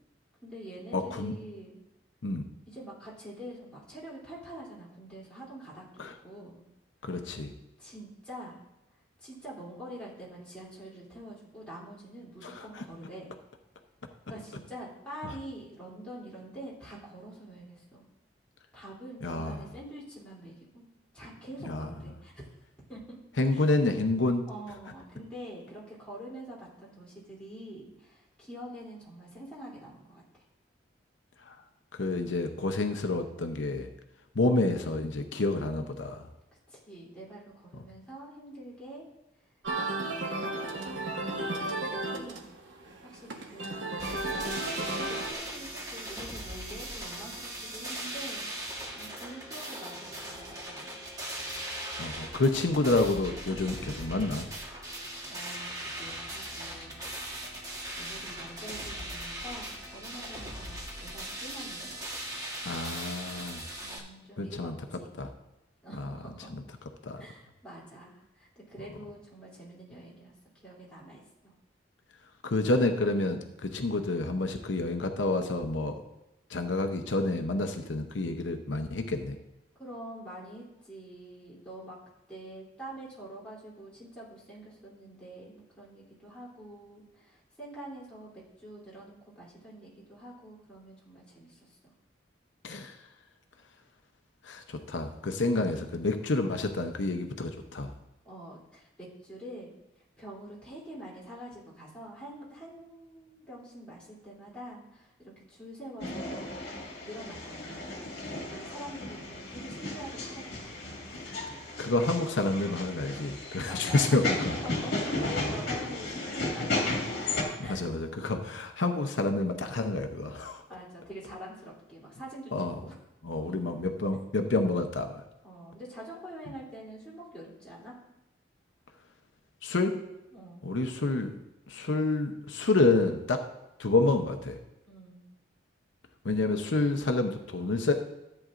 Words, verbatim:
근데 어, 군, 얘네들이 음, 이제 막 갓 제대해서 막 체력이 팔팔하잖아. 군대에서 하던 가닥도 있고. 그렇지. 진짜 진짜 먼 거리 갈 때만 지하철을 태워주고 나머지는 무조건 걸으래. 그러니까 진짜 파리, 런던 이런데 다 걸어서 여행했어. 밥은 야, 중간에 샌드위치만 먹이고 자 계속 야, 걸으래. 행군했네, 행군. 어, 근데 그렇게 걸으면서 봤던 도시들이 기억에는 정말 생생하게 남은 것 같아. 그 이제 고생스러웠던 게 몸에서 이제 기억을 하나 보다. 그치, 내 발로 걸으면서 힘들게 확실히 그 어, 그 친구들하고도 요즘 계속 만나. 아, 그건 참 안타깝다. 아, 참 안타깝다. 맞아. 근데 그래도 정말 재밌는 여행이었어. 기억에 남아있어. 그 전에 그러면 그 친구들 한 번씩 그 여행 갔다 와서 뭐 장가 가기 전에 만났을 때는 그 얘기를 많이 했겠네. 그럼 많이 했지. 너 막 그때 땀에 절어가지고 진짜 못생겼었는데 뭐 그런 얘기도 하고 생강에서 맥주 늘어놓고 마시던 얘기도 하고 그러면 정말 재밌었어. 좋다. 그 생강에서 그 맥주를 마셨다는 그 얘기부터가 좋다. 어, 맥주를 병으로 되게 많이 사가지고 가서 한, 한 병씩 마실 때마다 이렇게 줄 세워서 늘어났거든. 사람들이 되게 신기하게 생각해. 그거 한국 사람들만 하는 거 알지? 그 주세요. 맞아, 맞아. 그거 한국 사람들만 딱 하는 거야, 그거. 맞아, 되게 자랑스럽게 막 사진도 찍고. 어, 어, 우리 막 몇 병, 몇 병 먹었다. 어, 근데 자전거 여행할 때는 술 먹기 어렵지 않아? 술? 어, 우리 술, 술, 술은 딱 두 번 먹은 것 같아. 음, 왜냐하면 술 사려면 또 돈을 써,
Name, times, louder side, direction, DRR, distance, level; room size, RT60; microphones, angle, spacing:
voice 1, 0.4-1.8 2.7-6.6 7.0-7.3 7.8-8.6 9.2-13.3 14.3-18.1 18.7-20.9 21.1-22.6 22.9-23.2 23.5-23.7 24.5-30.4 36.7-39.1 40.0-42.5 43.1-51.1 54.8-55.0 55.3-57.0 57.6-61.9 63.8-65.1 65.8-66.5 67.2-71.5 79.7-82.0 82.3-91.8 95.4-95.8 98.2-99.7 100.2-106.6 107.0-108.0 108.5-111.2 113.6-114.3 114.6-116.8 117.6-117.7 120.7-122.9 125.4-128.0 130.3-130.7 134.8-135.3, right 1 dB, 5° left, -7 dB, 3.1 m, -46 dB
voice 2, 0.9-1.3 2.2-2.4 6.0-6.1 7.0-7.5 12.4-12.8 15.2-15.3 19.2-19.7 21.7-21.9 23.4-24.4 31.5-31.6 31.9-33.9 34.3-36.3 52.0-54.5 62.6-63.6 64.4-64.8 65.2-65.3 66.0-66.1 66.5-66.6 67.0-67.2 72.4-76.0 76.5-79.4 92.6-93.0 94.4-97.9 111.2-111.4 111.8-114.5 117.6-120.6 122.5-122.8 123.2-125.2 129.6-129.9 130.6-131.4 131.7-133.4 133.8-134.6 136.2-137.9, left 2 dB, 80° left, 6 dB, 0.7 m, -29 dB
sound 1, 39.6-45.3, right 2 dB, 90° right, 1.2 m, -34 dB
sound 2, 44.0-64.0, right 1 dB, 20° right, 1.3 m, -39 dB
sound 3, 106.0-117.4, left 2 dB, 60° left, 2.1 m, -34 dB
14.0 x 8.7 x 2.5 m, 0.92 s
head